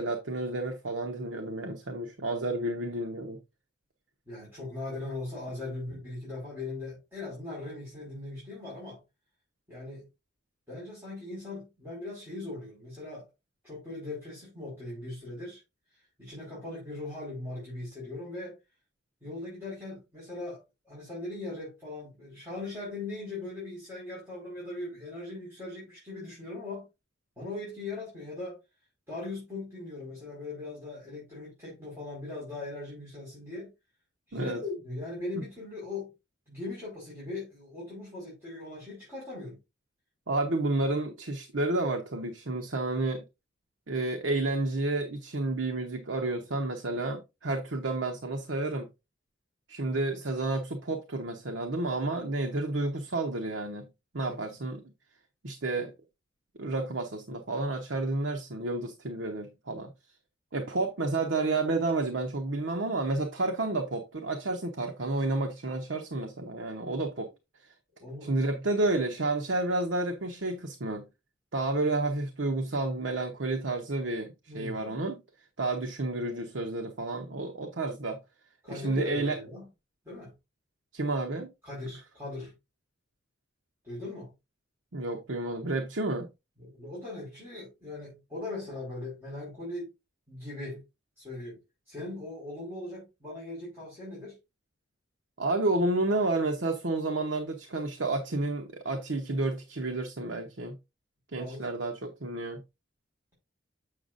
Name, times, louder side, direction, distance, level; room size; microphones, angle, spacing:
voice 1, 0.0-3.4 34.3-34.6 40.3-43.2 43.9-48.9 49.7-53.9 54.1-54.8 55.4-55.9 56.6-59.9 60.5-67.3 68.2-71.1 71.5-75.2 75.6-78.2 78.7-79.4 80.9-81.5 84.9-86.3 95.4-100.8 101.3-102.6, right 2 dB, 85° right, 1.0 m, -30 dB
voice 2, 4.3-9.0 9.7-10.1 10.7-13.3 13.6-15.6 16.2-18.5 19.2-26.9 27.4-28.6 29.1-33.7 34.3-36.1 36.5-39.6 54.3-54.4 68.0-68.3 74.5-75.0 78.6-79.7 80.0-80.4 81.6-82.5 83.8-84.3 86.6-89.9 90.3-90.8 91.2-91.6 91.9-94.4 101.3-101.7, left 2 dB, 10° right, 4.9 m, -39 dB
7.3 x 6.9 x 2.6 m
head